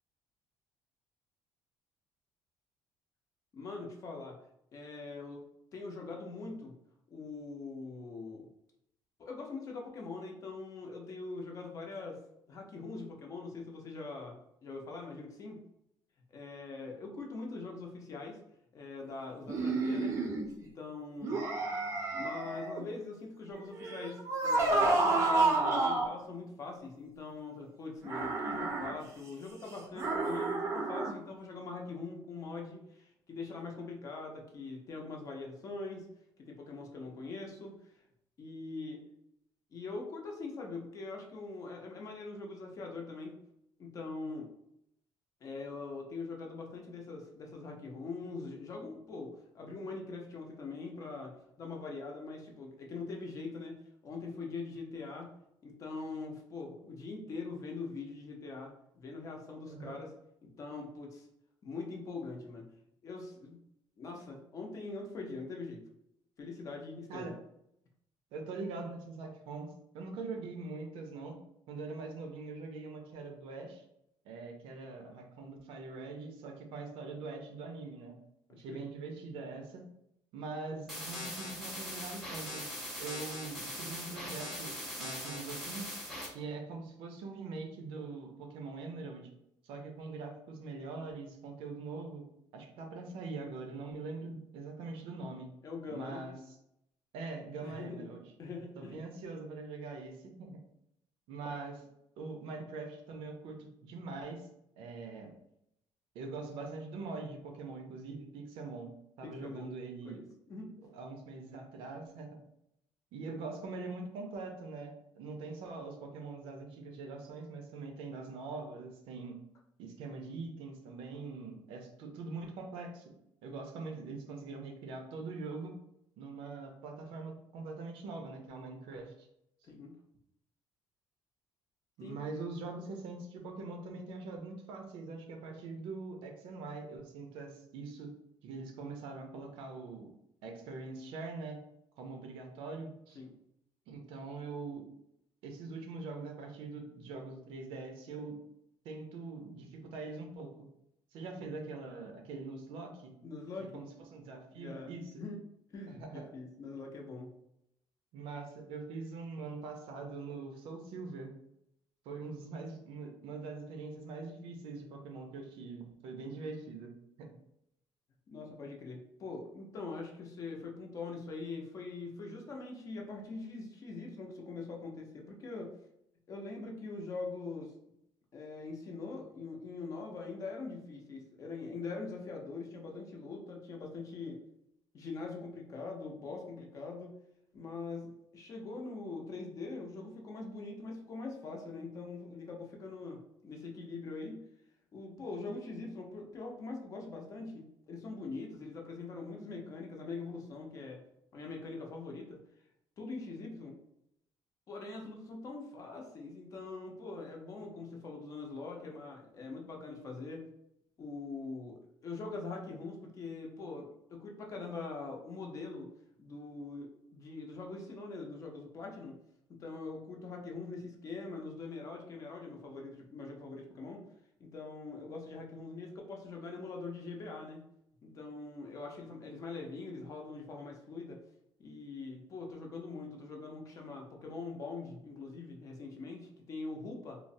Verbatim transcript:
Mano, te falar, é, eu tenho jogado muito o. Eu gosto muito de jogar Pokémon, né? Então eu tenho jogado várias hack runs de Pokémon. Não sei se você já, já ouviu falar, imagino que sim. É, eu curto muito os jogos oficiais é, da, os da franquia, né? Então. Mas às vezes eu sinto que os jogos oficiais é, são muito fáceis. Então, putz, meu, que jogo fácil. O jogo tá bacana, mas é muito fácil, então eu vou jogar uma hack room com um mod que deixa ela mais complicada, que tem algumas variações, que tem Pokémons que eu não conheço. E, e eu curto assim, sabe? Porque eu acho que um, é, é maneiro um jogo desafiador também. Então. É, eu tenho jogado bastante dessas, dessas hack rooms, jogo, pô, abri um Minecraft ontem também pra dar uma variada, mas tipo, é que não teve jeito, né? Ontem foi dia de G T A, então, pô, o dia inteiro vendo vídeo de G T A, vendo a reação dos caras, então, putz, muito empolgante, mano. Eu, nossa, ontem, ontem foi dia, não teve jeito. Felicidade extrema. Cara, eu tô ligado nessas hack ROMs. Eu nunca joguei muitas, não. Quando eu era mais novinho, eu joguei uma que era do Ash, é, que era a hack ROM do Fire Red, só que com a história do Ash do anime, né? Pode Achei crer. bem divertida essa. Mas, infelizmente, não terminaram tanto. Eu fiz um projeto há uns anos, que é como se fosse um remake do Pokémon Emerald, só que com gráficos melhores, conteúdo novo. Acho que tá pra sair agora, eu não me lembro exatamente do nome. É o Gama, né? Mas, é, Gamma Emerald. Tô bem ansioso para jogar esse. Mas o Minecraft também eu curto demais. É, eu gosto bastante do mod de Pokémon, inclusive Pixelmon. Tava Pixelmon, jogando ele conheço. há uns meses atrás. E eu gosto como ele é muito completo, né? Não tem só os Pokémons das antigas gerações, mas também tem das novas, tem esquema de itens também. É tu- tudo muito complexo. Eu gosto como eles eles conseguiram recriar todo o jogo numa plataforma completamente nova, né? Que é o Minecraft. Sim, sim. Mas os jogos recentes de Pokémon também tenho achado muito fáceis. Acho que a partir do X and Y eu sinto es- isso, que eles começaram a colocar o Experience Share, né, como obrigatório. Sim. Então eu, esses últimos jogos, a partir do- dos jogos do três D S, eu tento dificultar eles um pouco. Você já fez aquela, aquele Nuzlocke, que é Nuzlocke? como se fosse um desafio? Já. Isso. Já fiz. Nuzlocke é bom. Massa. Eu fiz um no ano passado no Soul Silver. Foi um dos mais, uma uma das experiências mais difíceis de Pokémon que eu tive. Foi bem divertido. Nossa, pode crer. Pô, então, acho que você foi pontual nisso aí. Foi, foi justamente a partir de X- XY que isso começou a acontecer. Porque eu, eu lembro que os jogos é, ensinou em, em Unova ainda eram difíceis, eram, ainda eram desafiadores, tinha bastante luta, tinha bastante ginásio complicado, boss complicado, mas chegou no três D, o jogo ficou mais bonito, mas ficou mais fácil, né? Então ele acabou ficando nesse equilíbrio aí. O, pô, o jogo X Y, por, pior, por mais que eu goste bastante, eles são bonitos, eles apresentaram muitas mecânicas, a Mega Evolução, que é a minha mecânica favorita, tudo em X Y. Porém, as lutas são tão fáceis, então, pô, é bom, como você falou, dos Nuzlocke, é, uma- é muito bacana de fazer. O... Eu jogo as hack runs porque, pô, eu curto pra caramba o modelo do, de, dos jogos Sinnoh, né, dos jogos do Platinum. Então eu curto hack runs nesse esquema, nos do Emerald, que Emerald é meu favorito, de- meu jogo favorito de Pokémon. Então eu gosto de hack runs nisso que eu posso jogar no emulador de G B A, né? Então eu acho eles, eles mais levinhos, eles rodam de forma mais fluida. E, pô, eu tô jogando muito, eu tô jogando um que chama Pokémon Bond, inclusive, recentemente, que tem o Rupa,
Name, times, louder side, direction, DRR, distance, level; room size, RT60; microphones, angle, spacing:
voice 1, 3.5-4.4 4.7-5.4 5.7-6.7 7.1-8.5 9.2-12.2 12.5-15.6 16.3-18.4 18.7-20.2 20.6-21.4 22.1-36.1 36.5-38.0 38.4-39.0 39.7-43.4 43.8-44.5 45.4-53.8 54.0-55.3 55.6-60.1 60.6-61.3 61.6-62.6 63.0-63.6 64.0-65.8 66.4-67.3 78.7-78.8 95.6-96.2 97.6-98.1 98.4-99.0 109.4-109.7 110.0-110.7 129.6-129.9 132.0-132.2 143.2-143.3 153.2-153.8 154.5-154.9 155.2-155.4 155.7-157.3 168.3-175.7 176.3-177.7 178.3-184.4 184.9-187.1 187.5-194.4 194.9-201.0 201.3-202.4 203.0-203.7 204.7-210.4 211.0-215.9 216.2-219.2 219.6-224.1 224.4-227.6 228.0-231.2 231.6-237.2, left 3 dB, 40° left, 1 dB, 0.5 m, -43 dB
sound 1, 19.5-20.4 21.2-22.8 23.8-26.1 28.0-28.9 30.0-31.1, right 2 dB, 35° right, 0.5 m, -30 dB
voice 2, 59.7-60.0 67.1-67.4 68.3-71.4 71.7-73.8 74.2-78.2 78.5-79.8 80.3-82.7 83.0-85.8 86.3-89.3 89.6-92.3 92.5-95.5 95.9-96.4 97.1-98.2 98.7-100.6 101.3-101.8 102.2-104.5 104.8-105.4 106.1-108.9 109.2-110.3 110.6-112.4 113.1-119.4 119.8-123.1 123.4-125.8 126.2-129.3 132.0-138.1 138.4-140.1 140.4-141.6 142.0-143.2 143.9-144.9 145.4-148.4 148.8-150.5 151.1-153.1 153.7-155.2 155.9-156.3 158.1-161.3 162.0-166.9 167.2-167.4, right 3 dB, 90° right, 3 dB, 0.6 m, -43 dB
sound 2, 80.9-86.3, equal, ahead, 0.8 m, -41 dB
3.2 x 2.0 x 2.6 m, 0.78 s
cardioid pair, 150°, 9 cm